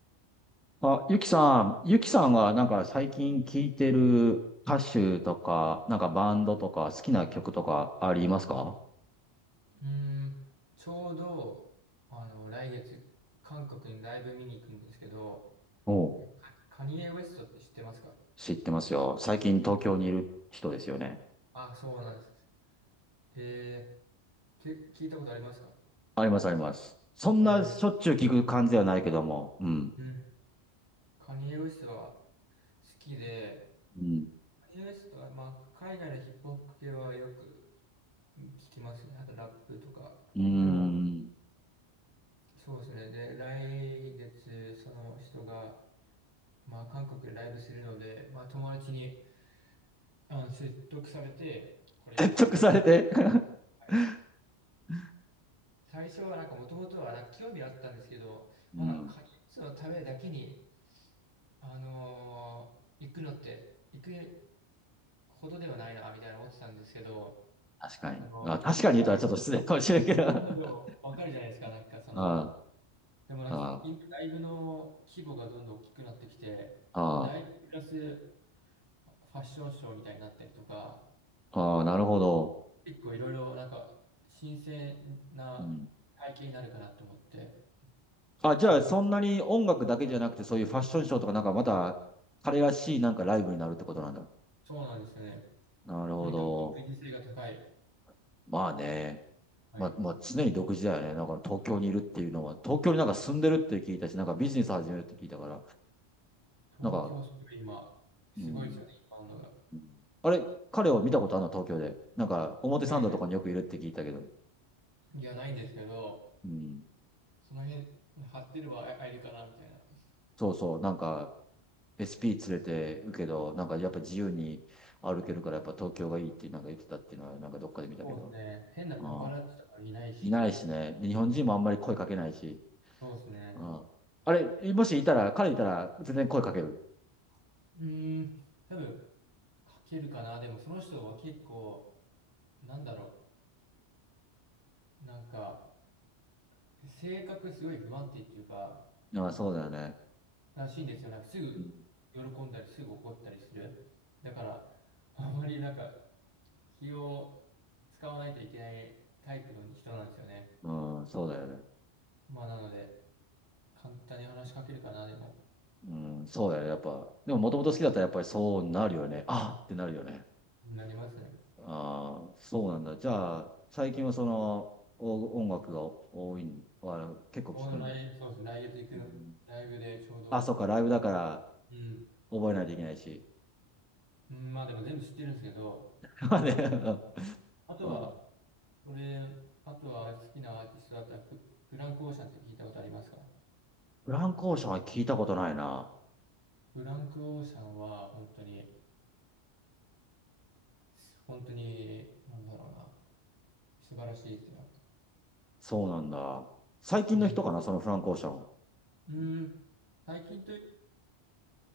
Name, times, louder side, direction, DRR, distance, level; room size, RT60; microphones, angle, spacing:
voice 1, 0.8-4.4 4.7-8.7 15.9-16.1 18.4-20.3 20.5-21.2 26.2-26.9 27.2-29.9 34.0-34.3 40.3-41.3 52.2-53.4 53.9-54.2 54.9-55.1 58.7-59.1 67.8-70.4 72.2-72.5 73.5-73.8 76.9-77.3 81.5-82.5 85.6-85.9 88.4-92.0 92.4-94.3 95.9-96.7 98.5-99.2 99.8-105.6 106.8-107.1 108.4-108.7 109.7-109.8 110.2-110.4 110.7-114.3 116.4-116.8 120.4-121.3 122.0-124.6 125.0-128.0 129.0-129.3 130.2-132.6 133.6-133.8 134.3-136.7 149.1-149.9 160.6-161.6 165.8-170.2 171.6-173.5 173.7-174.7 175.0-177.9 180.3-181.4 182.3-183.2 186.2-187.4 187.8-188.0 194.1-195.9 205.6-206.4 206.8-208.4, equal, ahead, 5 dB, 2.7 m, -29 dB
voice 2, 9.7-10.3 10.8-11.6 12.1-13.0 13.4-15.4 16.1-16.3 16.7-18.1 21.5-22.3 23.3-23.9 24.6-25.7 27.4-27.7 30.0-30.2 31.2-32.1 32.8-33.6 34.7-37.6 38.4-40.1 40.5-40.9 42.5-45.7 46.7-49.7 50.3-51.7 52.1-52.2 53.9-54.0 55.9-60.6 60.9-61.1 61.6-62.7 63.0-63.6 63.9-64.3 65.3-67.3 68.2-68.5 69.0-69.2 70.4-72.4 73.3-76.7 77.1-78.2 79.2-81.0 82.9-83.9 84.3-85.7 86.2-87.5 88.7-88.9 94.7-95.4 96.2-97.6 99.7-99.9 106.7-107.9 108.3-109.5 112.9-113.2 115.1-116.2 117.5-117.8 118.2-120.0 128.0-130.5 133.0-133.6 137.7-138.3 138.7-139.0 139.7-141.8 142.6-143.1 145.0-145.6 146.8-148.8 150.6-151.6 152.1-153.7 154.2-154.6 155.1-155.9 156.8-157.3 158.0-158.9 159.2-160.5 162.3-162.9 163.8-165.3 170.6-171.4 177.5-179.1 179.5-180.4 181.7-182.0 184.3-185.8 187.7-188.1 188.8-189.3 189.6-191.4 191.7-193.3 196.7-198.7 201.0-202.9 203.8-204.7 207.1-207.4 209.1-209.5 210.1-210.6, right 1 dB, 20° right, -3 dB, 4.4 m, -42 dB
29.0 x 12.0 x 8.0 m, 0.66 s
omnidirectional pair, 1.1 m